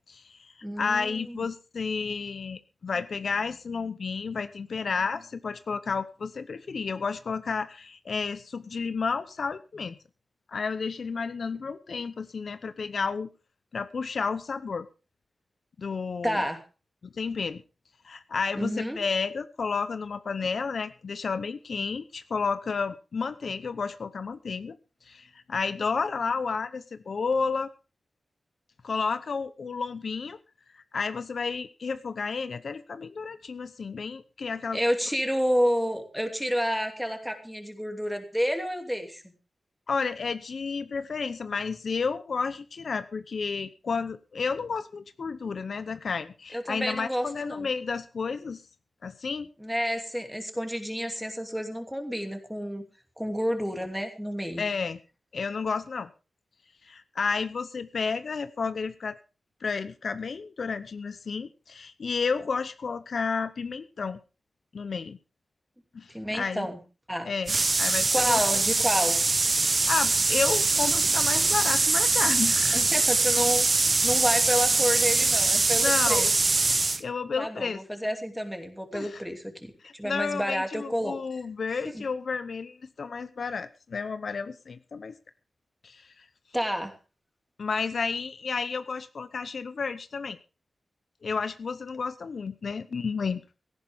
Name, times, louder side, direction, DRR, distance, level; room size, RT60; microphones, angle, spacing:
voice 1, 0.1-10.0 10.5-13.3 13.7-14.9 15.8-16.4 17.0-17.6 18.0-24.8 25.1-27.7 28.8-30.4 30.7-34.8 39.9-48.6 49.0-49.5 54.6-55.0 55.3-56.1 56.8-59.2 59.6-64.2 64.7-65.2 65.9-66.7 67.2-68.4 69.7-72.8 75.4-76.3 76.8-77.8 78.9-79.2 79.8-85.1 85.8-86.3 87.6-90.4 91.2-93.4, left 5 dB, 60° left, 12 dB, 0.8 m, -31 dB
voice 2, 0.6-1.5 16.2-16.6 18.5-19.0 34.7-39.3 46.5-47.7 49.6-52.8 53.2-54.6 66.1-66.8 67.1-67.3 68.1-69.2 72.7-76.3 77.4-79.5 79.9-81.1 81.8-82.0 86.5-87.0, equal, ahead, 5 dB, 2.7 m, -29 dB
sound 1, 67.5-77.0, right 3 dB, 35° right, 0.9 m, -23 dB
17.0 x 15.0 x 3.6 m, 0.32 s
wide cardioid pair, 140°, 0 cm